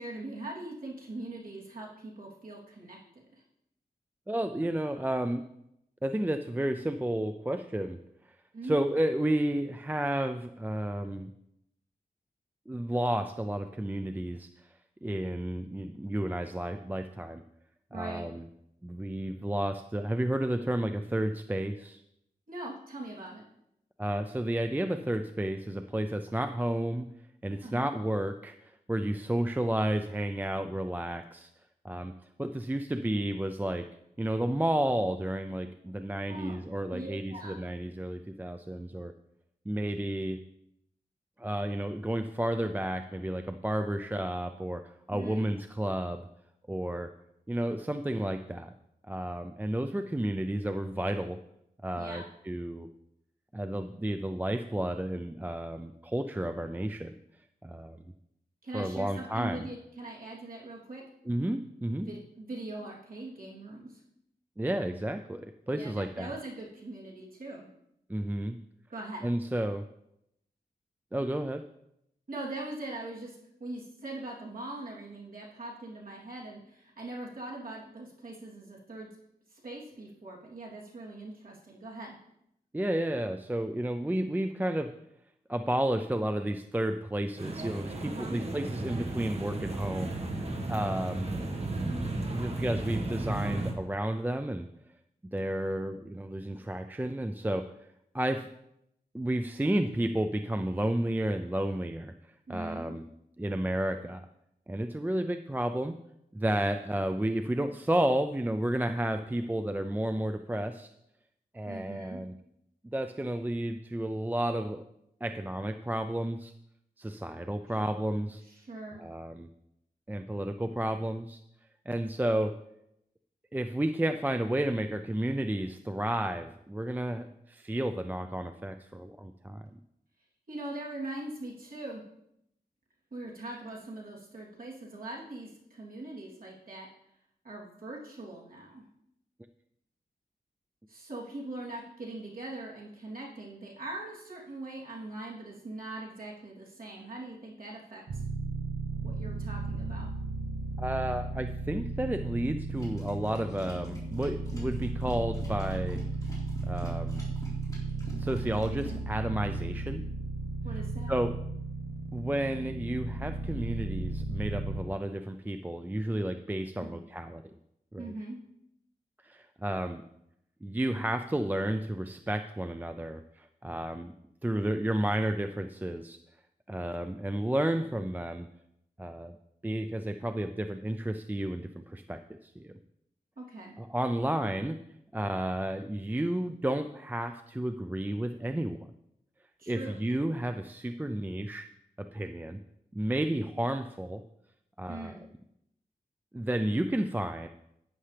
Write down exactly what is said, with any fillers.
Share to me, how do you think communities help people feel connected? Well, you know, um, I think that's a very simple question. So Mhm. uh, we have um, lost a lot of communities in y- you and I's life, lifetime. Right. Um, we've lost. Uh, have you heard of the term like a third space? No, tell me about it. Uh, so the idea of a third space is a place that's not home and it's Uh-huh. not work, where you socialize, hang out, relax. Um, what this used to be was like, you know, the mall during like the nineties Oh, or like yeah. eighties to the nineties, early two thousands, or maybe uh, you know, going farther back, maybe like a barber shop or a Mm, woman's club or, you know, something like that. Um, and those were communities that were vital uh, yeah. to uh, the, the the lifeblood and um, culture of our nation um, Can for I a share long something with time. you? Can I add to that real quick? Hmm. Hmm. Vid- video arcade game rooms. Yeah, exactly. Yeah, Places that like that was that. a good community too. Hmm. Go ahead. And so, oh, go ahead. No, that was it. I was just when you said about the mall and everything, that popped into my head, and I never thought about those places as a third s- space before. But yeah, that's really interesting. Go ahead. Yeah, yeah, yeah. So, you know, we we've kind of abolished a lot of these third places, you know, these people these places in between work and home. Um, just because we've designed around them and they're, you know, losing traction. And so I've we've seen people become lonelier and lonelier Mhm. um, in America. And it's a really big problem that uh, we if we don't solve, you know, we're gonna have people that are more and more depressed Mhm. and that's going to lead to a lot of economic problems, societal problems, Sure. um, and political problems. And so, if we can't find a way to make our communities thrive, we're going to feel the knock on effects for a long time. You know, that reminds me too. We were talking about some of those third places. A lot of these communities like that are virtual now. So people are not getting together and connecting. They are in a certain way online, but it's not exactly the same. How do you think that affects what you're talking about? Uh, I think that it leads to a lot of um, what would be called by um, sociologists atomization. What is that? So, when you have communities made up of a lot of different people, usually like based on locality, right? Mm-hmm. Um, you have to learn to respect one another um, through the, your minor differences um, and learn from them uh, because they probably have different interests to you and different perspectives to you. Okay. Online, uh, you don't have to agree with anyone. If True. you have a super niche opinion, maybe harmful, uh, Mm. then you can find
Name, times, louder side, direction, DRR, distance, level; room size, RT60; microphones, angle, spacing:
voice 1, 0.0-3.0 3.3-3.4 8.5-8.8 17.9-18.2 22.5-23.4 27.6-27.9 36.3-36.6 36.9-37.6 45.1-45.5 52.0-52.2 58.6-61.0 61.9-64.0 65.7-67.7 68.9-69.2 72.3-79.1 79.5-82.2 88.0-88.4 102.5-103.0 111.7-112.2 118.4-119.1 130.5-132.0 133.1-136.9 137.4-138.8 140.9-148.2 149.0-150.1 160.6-161.2 166.8-167.0 168.0-168.4 183.4-183.7 189.6-190.0 194.9-195.2, right 2 dB, 60° right, -4 dB, 3.2 m, -41 dB
voice 2, 4.3-5.4 6.0-8.0 8.6-11.3 12.7-14.7 15.0-17.4 17.9-18.4 18.8-22.0 24.0-27.1 27.4-31.5 31.8-32.1 32.4-33.8 34.2-39.1 39.7-40.4 41.4-44.8 45.1-46.3 46.7-47.1 47.5-48.7 49.0-51.4 51.8-52.9 53.5-57.1 57.6-58.1 58.7-59.7 61.3-62.2 64.6-66.3 68.1-68.6 69.2-69.8 71.1-71.6 82.7-84.9 85.5-90.1 90.7-91.4 92.3-94.7 95.3-97.9 98.1-98.4 99.1-102.1 102.5-103.1 103.4-104.2 104.7-105.9 106.3-110.9 111.5-112.4 112.9-114.8 115.2-116.5 117.0-118.4 119.0-119.5 120.1-121.4 121.9-122.5 123.5-129.6 150.8-156.0 156.7-157.2 158.2-160.0 161.1-161.3 162.1-167.4 167.9-168.1 169.2-170.0 170.6-174.1 174.4-176.2 176.7-178.5 179.0-179.4 179.6-182.7 183.8-184.8 185.1-188.9 189.7-191.7 192.1-192.6 192.9-194.2 194.8-195.2 196.3-197.5, right 1 dB, 10° right, 7 dB, 0.5 m, -31 dB
sound 1, 87.4-93.7, right 2 dB, 40° right, 1.6 m, -34 dB
sound 2, 148.1-164.8, right 3 dB, 75° right, 0.9 m, -35 dB
sound 3, 152.8-159.0, equal, 20° left, 4.2 m, -48 dB
11.0 x 9.4 x 3.4 m, 0.78 s
wide cardioid pair, 95°, 16 cm